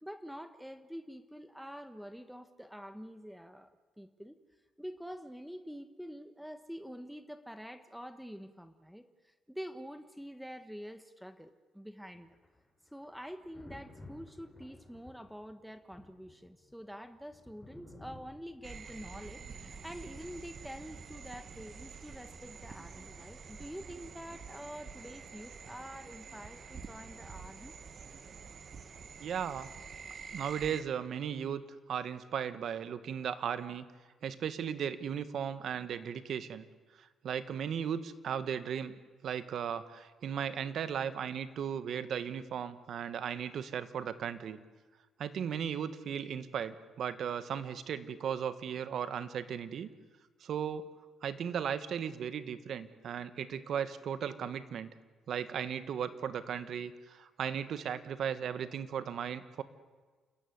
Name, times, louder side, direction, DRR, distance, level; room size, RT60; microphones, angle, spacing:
voice 1, 0.0-3.7 4.0-4.4 4.8-12.4 12.9-27.8, equal, ahead, 10 dB, 1.3 m, -47 dB
Thunder, 12.1-25.7 27.3-27.6, left 2 dB, 15° left, 5.1 m, -58 dB
sound 1, 18.6-30.8, right 6 dB, 50° right, 1.3 m, -48 dB
voice 2, 29.2-29.7 30.3-33.9 34.2-36.6 37.0-44.6 45.2-49.9 50.4-50.9 51.2-54.9 55.3-59.6, right 8 dB, 65° right, 12 dB, 1.5 m, -36 dB
29.0 x 14.0 x 9.5 m, 1.4 s
cardioid pair, 90°, 0 cm